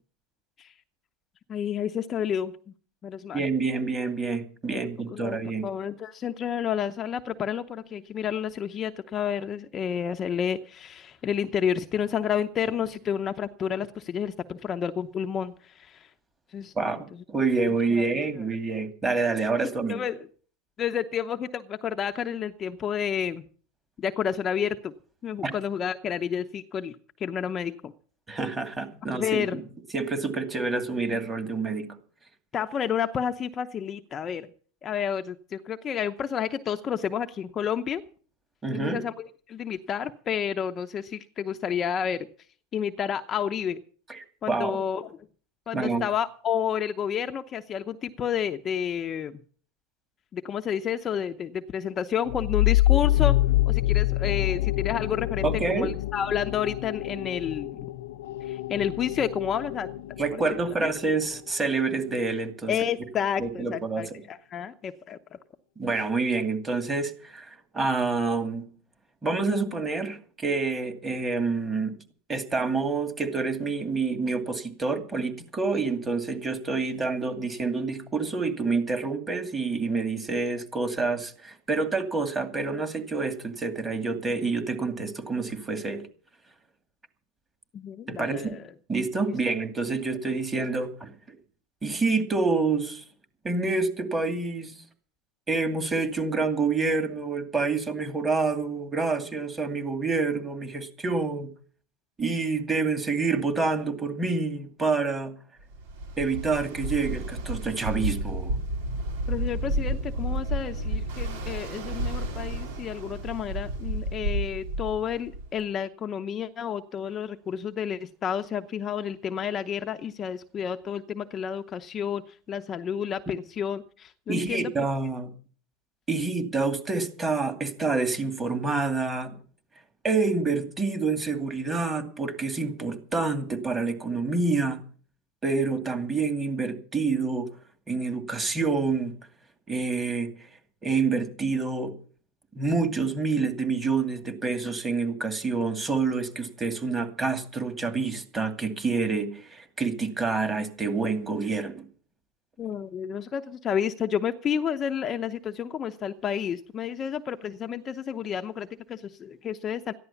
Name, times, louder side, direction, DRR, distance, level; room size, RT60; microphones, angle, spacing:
voice 1, 1.5-2.6 3.0-3.4 4.7-4.8 5.1-16.1 16.5-17.2 18.0-18.1 19.9-20.2 20.8-23.4 24.0-24.9 25.2-27.9 29.1-29.6 32.5-34.5 34.8-38.0 38.7-42.3 42.7-43.8 44.4-45.2 45.7-49.4 50.3-53.4 53.7-55.4 55.8-57.7 58.4-59.9 60.3-60.9 62.7-65.2 87.7-88.7 109.3-124.7 152.6-159.9, left 8 dB, 30° left, 7 dB, 0.8 m, -30 dB
voice 2, 3.3-5.7 16.7-20.0 25.4-25.5 28.3-29.6 29.9-31.9 38.6-39.0 44.1-44.8 45.7-46.0 55.4-55.9 60.2-62.8 63.4-64.2 65.8-68.7 69.2-72.0 72.3-86.0 88.1-88.6 88.9-91.1 91.8-93.0 93.4-94.7 95.5-101.5 102.2-105.3 106.2-108.6 124.3-125.3 126.1-129.4 130.0-134.8 135.4-137.5 137.9-139.1 139.7-140.3 140.8-141.9 142.5-151.8, right 4 dB, 15° right, 7 dB, 2.4 m, -27 dB
sound 1, 52.2-61.6, left 17 dB, 80° left, 0.8 m, -26 dB
Ocean, 105.7-115.6, right 1 dB, 80° right, 4.3 m, -31 dB
14.5 x 11.0 x 7.1 m, 0.43 s
supercardioid pair, 135°, 0 cm